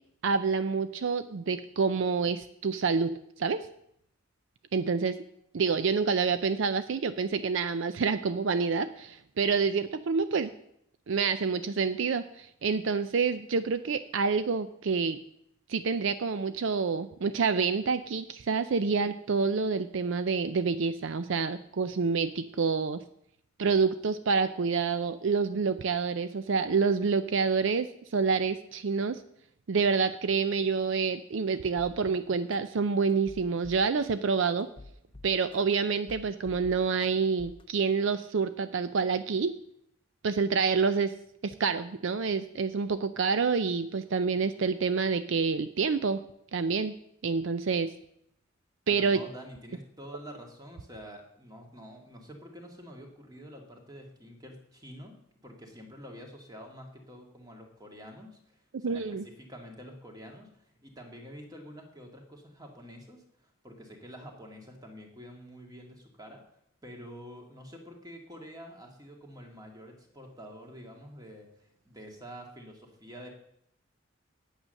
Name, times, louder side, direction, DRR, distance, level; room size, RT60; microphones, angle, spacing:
voice 1, 0.2-3.7 4.7-5.2 5.5-10.5 11.1-15.2 15.7-23.0 23.6-29.2 29.7-34.7 35.2-39.5 40.2-41.1 41.4-46.2 46.5-46.9 47.2-47.9 48.9-49.2 58.7-59.2, right 5 dB, 60° right, 11 dB, 0.5 m, -28 dB
sound 1, 31.8-31.9 32.5-32.6 33.1-34.1 34.6-35.7 36.1-37.1 37.4-37.6, left 2 dB, 25° left, 0.7 m, -48 dB
voice 2, 48.9-55.2 55.4-66.4 66.8-73.3, equal, 20° right, 2 dB, 1.9 m, -47 dB
9.0 x 8.9 x 6.4 m, 0.74 s
head